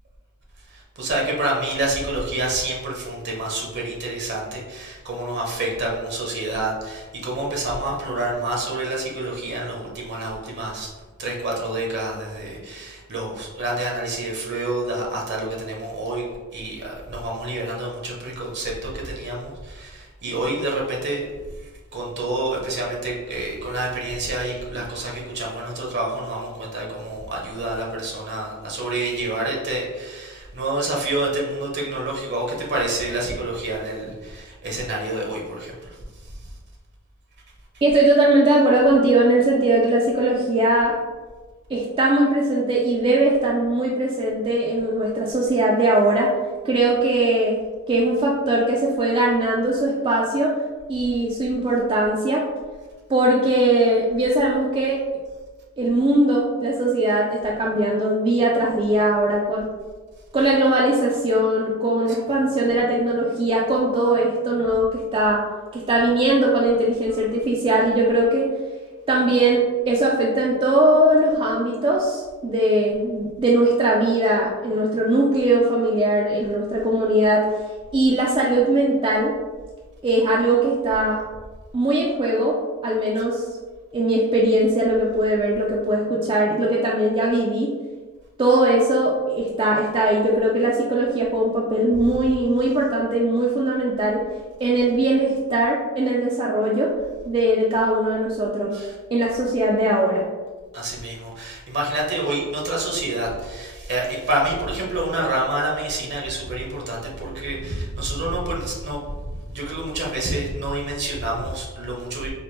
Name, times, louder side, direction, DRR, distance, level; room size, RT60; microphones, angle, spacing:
voice 1, 0.7-10.9 11.2-16.3 16.5-21.3 21.9-36.0 36.2-36.4 98.7-99.0 100.7-109.0 109.3-112.3, right 2 dB, 50° right, -2 dB, 0.7 m, -28 dB
voice 2, 37.8-41.0 41.7-46.3 46.6-47.6 47.9-50.5 50.9-52.5 53.1-55.0 55.8-59.7 60.3-65.4 65.7-68.5 69.1-77.5 77.9-79.3 80.0-81.2 81.7-83.4 83.9-87.7 88.4-94.2 94.6-96.9 97.3-98.8 99.1-100.2, right 1 dB, 25° right, -3 dB, 0.4 m, -20 dB
4.3 x 2.5 x 3.1 m, 1.3 s
head